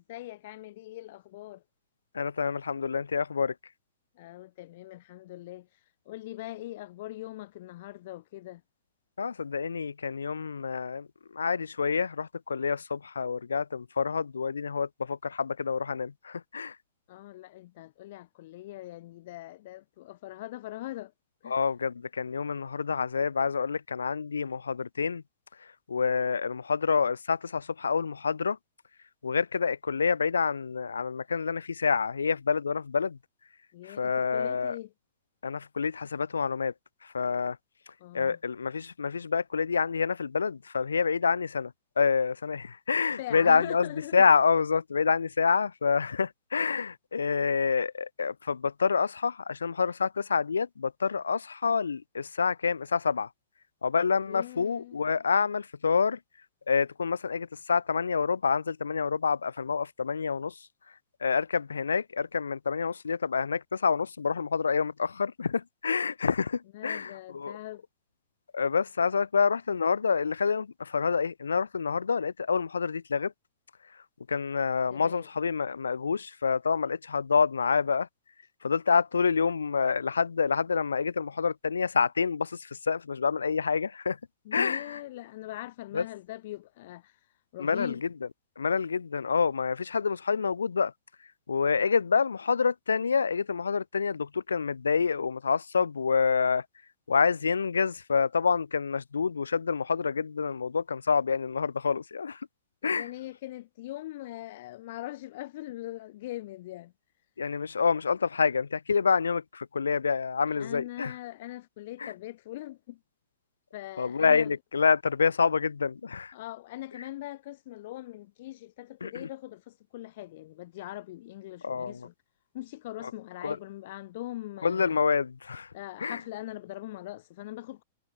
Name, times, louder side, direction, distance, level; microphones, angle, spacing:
voice 1, 0.0-1.6 4.2-8.6 17.1-21.1 21.4-21.7 33.7-34.9 38.0-38.4 43.1-44.2 54.3-55.0 66.7-67.8 74.9-75.3 84.4-88.0 102.8-106.9 110.5-113.0 113.7-114.6 116.3-122.1 122.5-125.0 125.7-127.8, left 16 dB, 55° left, 4.1 m, -42 dB
voice 2, 2.1-3.5 9.2-11.1 11.3-16.7 21.5-25.2 25.9-28.6 29.2-33.2 33.9-34.8 35.4-36.7 37.1-37.6 38.1-53.3 53.8-56.2 56.7-60.5 61.2-67.5 68.5-73.3 74.3-78.1 78.6-84.2 84.5-85.0 85.9-86.0 87.6-88.1 88.6-90.9 91.5-96.6 97.1-102.4 102.8-103.1 107.4-111.1 112.0-112.1 114.0-116.3 119.0-119.3 121.6-122.1 123.4-123.6 124.6-125.7 126.0-126.2, left 5 dB, 80° left, 0.8 m, -27 dB
figure-of-eight pair, 105°, 0 cm